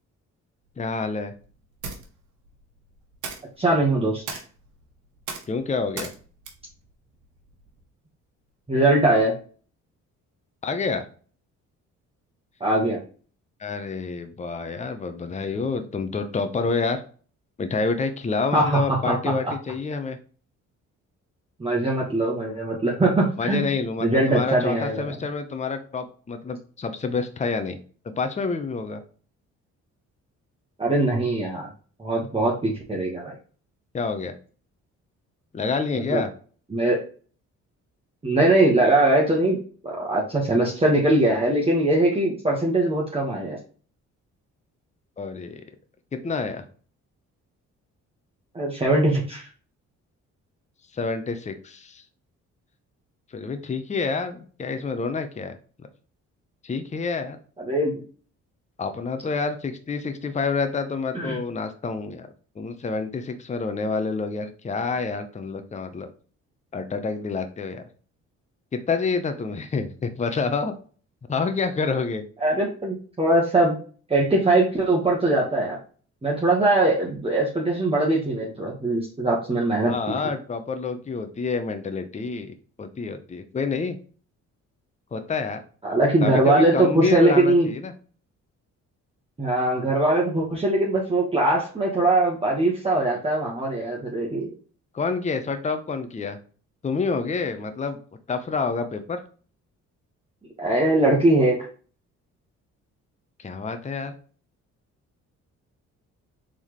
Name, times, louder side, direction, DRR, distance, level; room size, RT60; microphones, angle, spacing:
sound 1, 0.7-7.9, right 5 dB, 80° right, 1.3 m, -41 dB
voice 1, 0.8-1.3 5.5-6.1 10.6-11.1 13.6-17.0 17.6-20.2 23.4-27.8 28.2-29.0 33.9-34.3 35.5-36.3 45.2-45.6 46.1-46.6 50.9-52.0 53.3-55.9 56.6-57.4 58.8-66.1 66.7-67.8 68.7-70.7 71.3-72.3 79.8-84.0 85.1-85.6 86.2-87.9 94.9-96.4 96.8-98.0 98.3-99.2 103.4-104.2, left 4 dB, 25° left, 8 dB, 0.7 m, -28 dB
voice 2, 3.6-4.4 8.7-9.3 12.6-13.0 18.5-19.1 21.6-23.6 24.0-25.0 30.8-31.7 32.0-33.3 36.0-36.2 36.7-37.0 38.2-39.6 39.8-43.6 48.5-49.5 57.6-58.0 61.1-61.4 72.4-73.7 74.1-75.8 76.2-79.9 85.8-87.7 89.4-94.5 100.6-101.5, right 2 dB, 20° right, -4 dB, 1.3 m, -21 dB
4.3 x 3.6 x 3.0 m, 0.40 s
cardioid pair, 90°, 30 cm